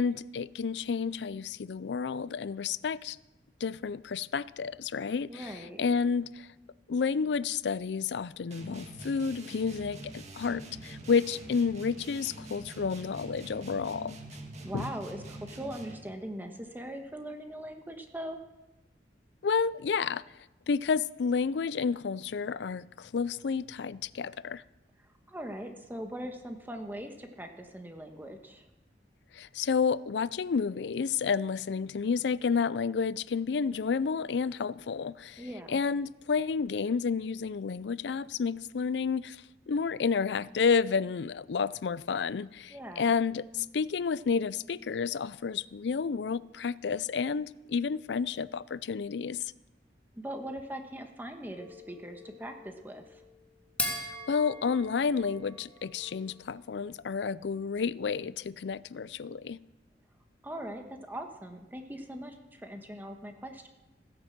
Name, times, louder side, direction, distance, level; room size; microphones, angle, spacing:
voice 1, 0.0-3.2 3.6-6.5 6.9-14.2 14.7-14.9 19.4-24.6 29.3-49.4 53.9-59.6, left 5 dB, 75° left, 0.4 m, -30 dB
voice 2, 5.3-5.8 14.6-18.4 25.3-28.6 35.4-35.7 42.7-43.1 50.1-53.2 60.4-63.7, right 1 dB, 10° right, 1.4 m, -41 dB
sound 1, 8.5-16.2, right 1 dB, 40° right, 1.9 m, -45 dB
sound 2, 51.6-56.4, left 2 dB, 10° left, 2.9 m, -40 dB
16.0 x 10.5 x 7.4 m
head